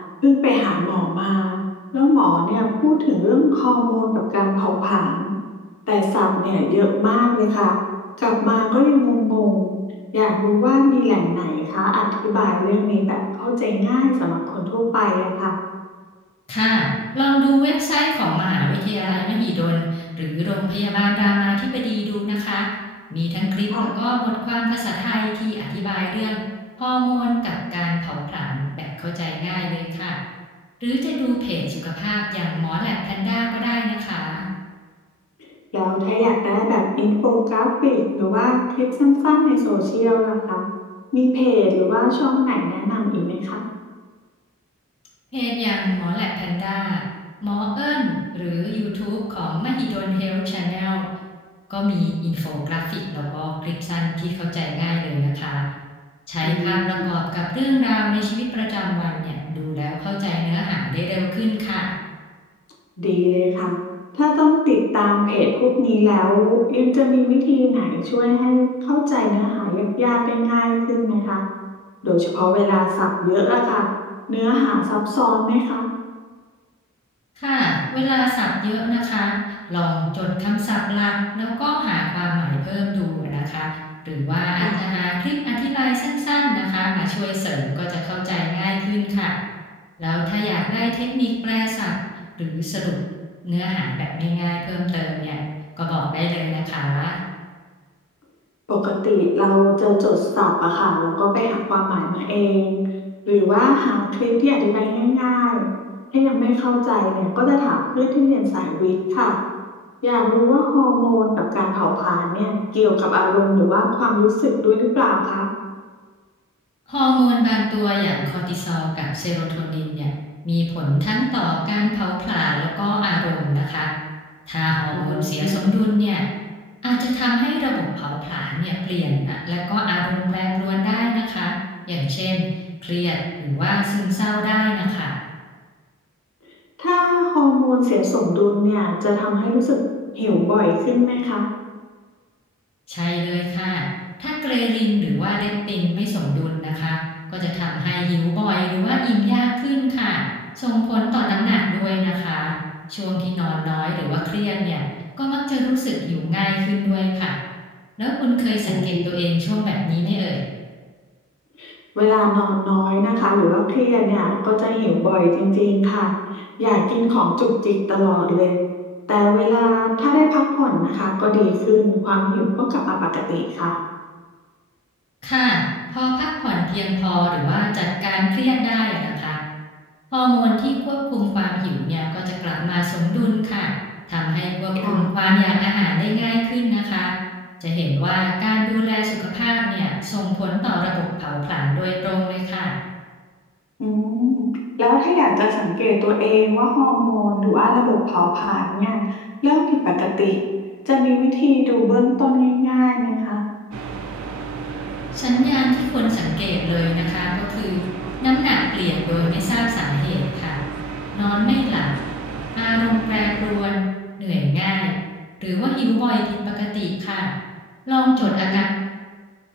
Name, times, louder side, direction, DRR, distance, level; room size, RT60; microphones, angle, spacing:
voice 1, 0.2-1.6 1.9-5.3 5.9-7.8 8.2-9.8 10.1-15.6 23.7-23.9 35.7-40.7 41.1-43.6 56.4-57.0 63.0-63.8 64.2-71.4 72.0-73.9 74.3-75.9 84.6-84.8 98.7-102.8 103.3-105.7 106.1-109.4 110.0-115.5 124.9-125.6 136.8-139.8 140.1-141.5 151.1-151.9 158.6-159.0 161.6-168.6 169.1-173.8 184.8-185.1 193.8-194.5 194.8-200.4 200.9-203.4 218.2-218.6, left 2 dB, 80° left, -2 dB, 0.7 m, -18 dB
voice 2, 16.5-16.9 17.1-22.7 23.1-26.4 26.8-30.2 30.8-34.5 45.3-47.0 47.4-51.0 51.7-55.6 56.3-61.9 77.4-79.3 79.7-83.7 84.0-89.3 90.0-91.9 92.4-93.0 93.4-95.4 95.8-97.2 116.9-120.1 120.4-123.9 124.5-126.2 126.8-131.5 131.9-135.2 142.9-143.8 144.2-147.0 147.3-150.2 150.6-152.5 152.9-154.8 155.2-157.4 158.0-160.5 175.2-175.6 175.9-179.4 180.1-183.7 184.1-187.1 187.6-192.8 205.1-207.8 208.2-210.6 211.1-211.9 212.5-213.9 214.2-214.9 215.4-217.3 217.9-218.6, left 1 dB, 25° left, -4 dB, 0.6 m, -22 dB
sound 1, 203.7-213.6, right 4 dB, 80° right, 0.3 m, -31 dB
6.3 x 2.1 x 2.7 m, 1.5 s
head